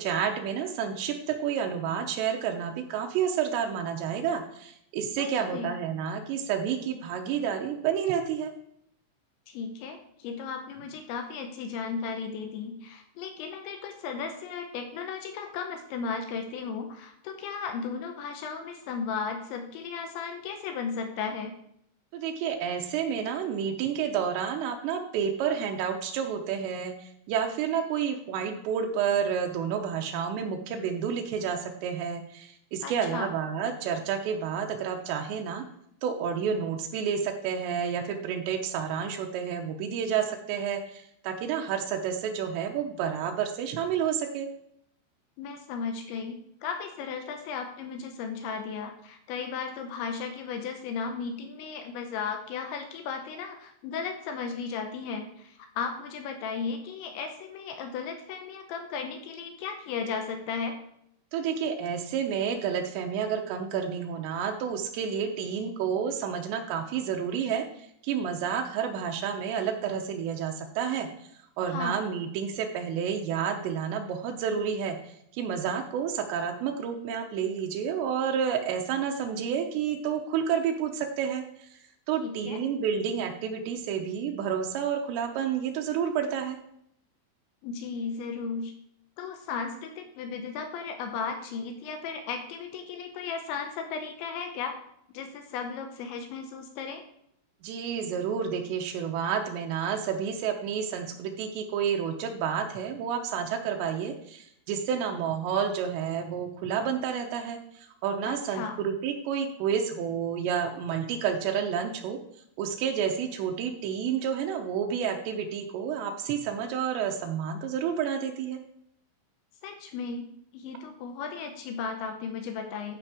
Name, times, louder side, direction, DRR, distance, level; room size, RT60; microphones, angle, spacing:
voice 1, 0.0-8.5 22.1-35.6 36.0-44.5 61.3-67.6 68.0-71.1 71.6-81.4 81.7-81.8 82.1-86.6 97.6-112.2 112.6-118.6, right 7 dB, 85° right, 4 dB, 2.5 m, -30 dB
voice 2, 5.2-5.7 9.5-21.6 32.8-33.3 45.4-60.8 71.7-72.0 82.2-82.6 87.6-88.7 89.2-94.8 95.1-97.0 108.2-108.8 119.6-123.0, left 5 dB, 80° left, 5 dB, 2.8 m, -35 dB
11.5 x 4.4 x 4.8 m, 0.73 s
omnidirectional pair, 6.0 m